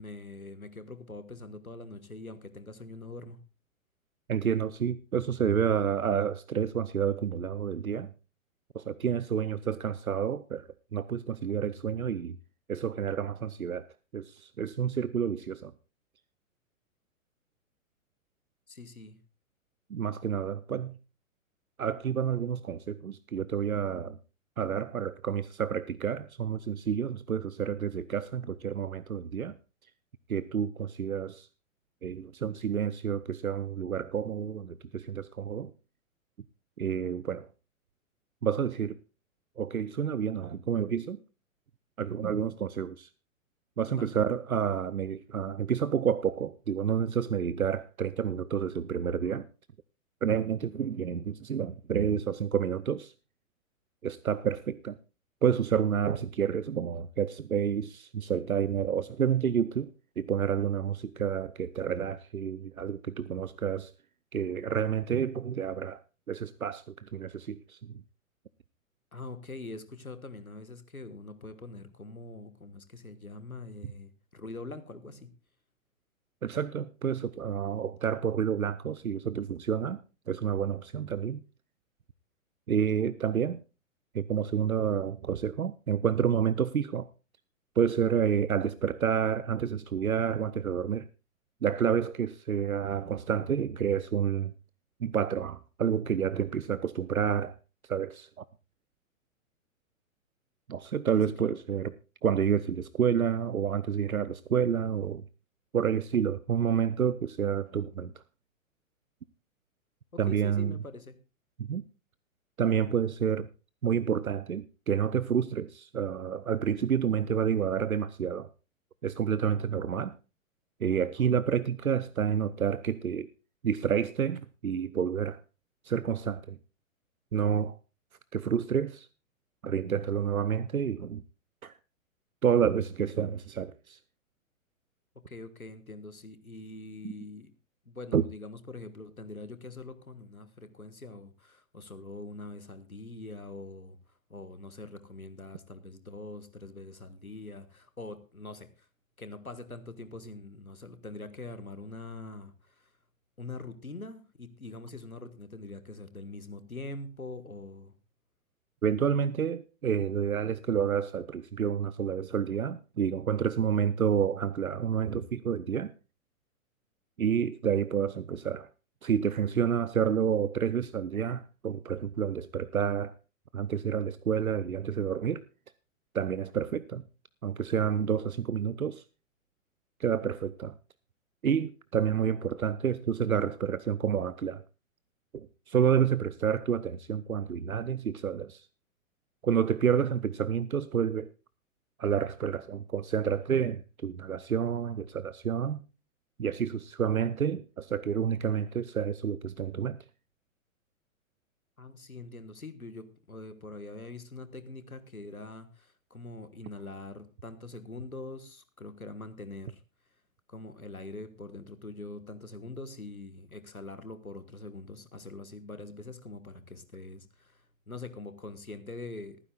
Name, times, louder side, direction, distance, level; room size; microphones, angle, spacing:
voice 1, 0.0-3.4 18.7-19.2 43.9-44.1 69.1-75.3 101.1-101.5 110.3-111.2 135.3-137.5 137.8-144.0 144.3-148.9 149.2-152.9 153.4-157.9 201.8-209.8 210.5-219.4, left 2 dB, 90° left, 1.5 m, -43 dB
voice 2, 4.3-8.1 8.7-12.4 12.7-13.9 14.1-15.7 19.9-21.0 21.8-24.2 24.6-29.6 30.3-31.5 32.0-35.7 36.8-37.5 38.4-39.0 39.6-41.2 42.0-43.1 43.8-49.5 50.2-53.1 54.0-55.0 55.4-59.9 60.2-63.9 64.3-66.0 66.3-67.9 76.4-81.4 82.7-83.6 84.1-87.1 87.8-91.0 91.6-94.5 95.0-97.6 97.8-98.4 100.7-101.9 102.2-105.2 105.7-108.1 110.2-110.8 111.6-111.8 112.6-113.5 113.8-118.5 119.0-120.2 120.8-123.3 123.6-125.4 125.8-126.6 127.3-127.8 128.3-129.1 129.6-131.2 131.6-131.7 132.4-134.0 137.0-137.1 138.1-138.2 158.8-165.9 167.2-168.7 169.0-173.2 173.5-175.4 176.1-177.0 177.4-179.0 180.0-180.7 181.4-184.6 185.3-188.7 189.4-191.3 192.0-195.8 196.4-200.0, right 8 dB, 85° right, 0.6 m, -29 dB
26.5 x 9.8 x 2.3 m
figure-of-eight pair, 115°, 41 cm